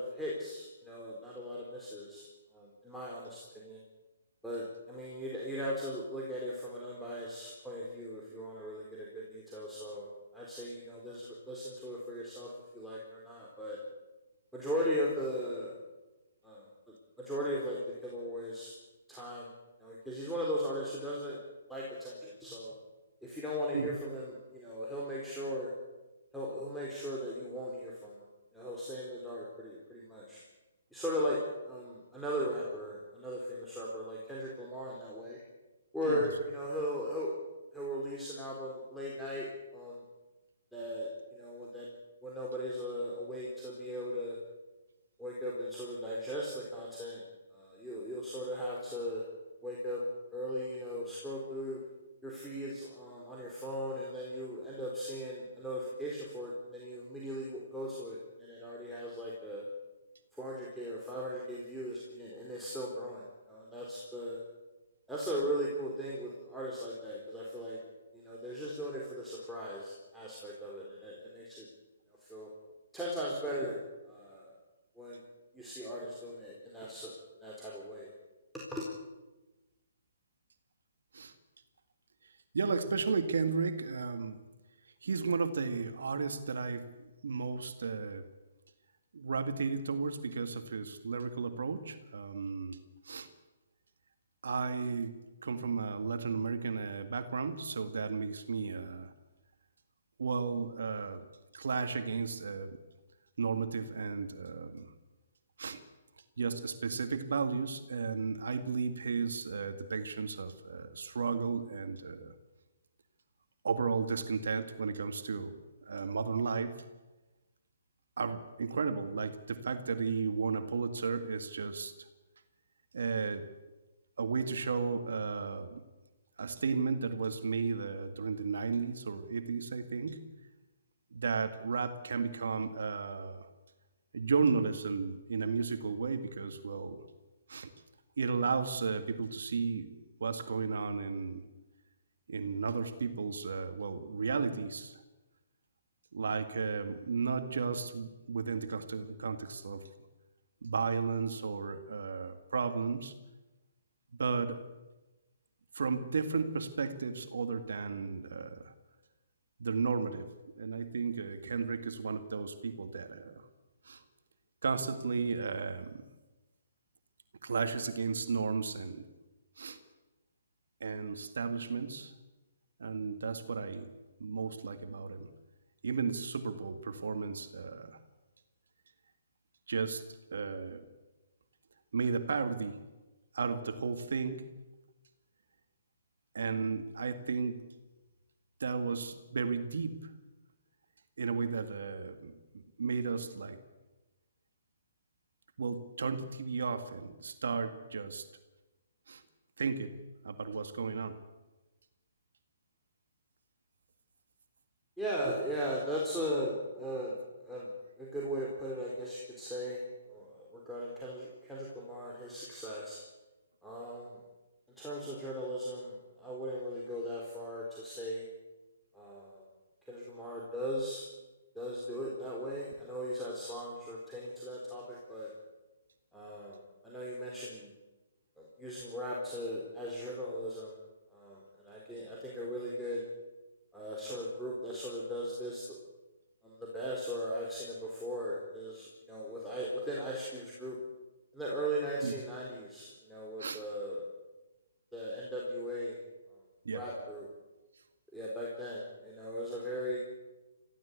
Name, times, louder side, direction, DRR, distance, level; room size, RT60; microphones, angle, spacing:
voice 1, 0.0-2.3 2.5-3.8 4.4-10.1 10.3-13.8 14.5-15.7 16.4-16.7 17.3-18.7 19.1-19.5 19.8-21.4 21.7-22.7 23.2-25.7 26.3-28.2 28.5-30.4 30.9-31.4 31.6-35.4 35.9-37.3 37.7-40.0 40.7-41.9 42.2-44.4 45.2-47.2 47.5-49.2 49.6-50.0 50.3-51.8 52.2-59.6 60.4-64.4 65.1-67.8 68.1-71.7 72.3-72.5 72.9-73.8 74.1-74.5 75.0-75.2 75.5-77.1 77.4-78.1 78.7-78.8 205.0-207.2 207.4-207.7 208.0-209.8 210.1-213.0 213.6-214.2 214.8-218.2 218.9-219.4 219.9-221.0 221.5-225.3 226.1-226.6 226.8-227.7 228.4-230.7 231.1-233.0 233.7-235.6 236.4-240.8 241.3-244.0 244.9-246.0 246.7-247.3 248.1-250.0, equal, ahead, -7 dB, 4.2 m, -38 dB
voice 2, 82.5-84.4 85.0-88.2 89.1-92.8 93.0-93.3 94.4-99.1 100.2-101.3 101.5-102.8 103.4-104.9 105.6-105.8 106.4-112.3 113.6-116.7 118.2-121.9 122.9-123.5 124.2-125.8 126.4-130.2 131.1-133.5 134.1-137.0 137.5-137.7 138.2-141.4 142.3-145.0 146.1-149.8 150.6-153.1 154.2-154.6 155.7-158.7 159.6-160.3 160.6-163.4 163.9-164.0 164.6-166.1 167.4-169.0 169.6-169.8 170.8-172.1 172.8-173.9 174.2-175.3 175.8-178.0 179.7-180.0 180.3-180.9 181.9-182.8 183.3-184.5 186.3-187.6 188.6-190.1 191.2-193.6 195.6-198.3 199.1-199.2 199.6-200.0 200.2-201.2 242.0-242.1 243.4-243.6 246.7-246.8, right 5 dB, 75° right, 9 dB, 1.9 m, -34 dB
22.5 x 15.5 x 8.3 m, 1.1 s
hypercardioid pair, 150°, 0 cm